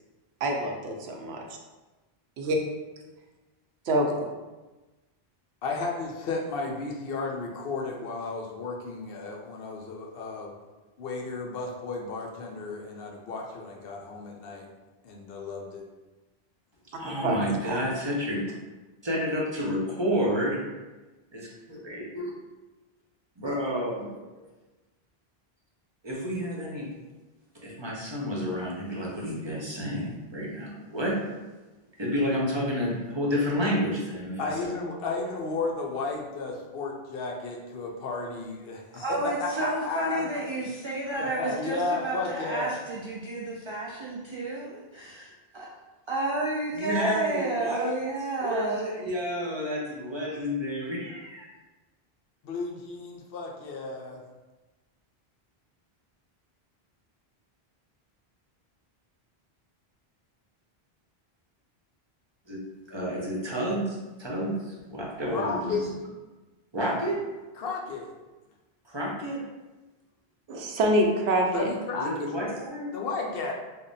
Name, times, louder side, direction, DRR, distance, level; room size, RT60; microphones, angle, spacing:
voice 1, 0.4-1.4 2.4-2.6 3.9-4.3 17.2-17.4 17.6-17.8 70.5-71.7, right 1 dB, 80° right, 1 dB, 0.9 m, -25 dB
voice 2, 5.6-10.5 11.0-14.7 15.0-15.8 34.4-38.8 39.2-40.4 41.2-42.7 52.4-54.2 65.3-65.8 67.6-68.1 71.5-72.1 72.9-73.5, left 3 dB, 70° left, 0 dB, 0.8 m, -33 dB
voice 3, 17.0-18.4 19.0-20.6 21.3-22.3 23.4-24.1 26.0-26.9 27.6-31.2 32.0-34.7 46.7-48.0 48.4-51.5 62.5-62.6 62.9-65.9 66.7-67.2 68.9-69.4 71.9-72.9, equal, 30° right, -4 dB, 0.7 m, -30 dB
voice 4, 38.9-45.7 46.1-49.0, right 2 dB, 50° right, -4 dB, 0.3 m, -31 dB
3.4 x 2.1 x 3.9 m, 1.2 s
omnidirectional pair, 1.1 m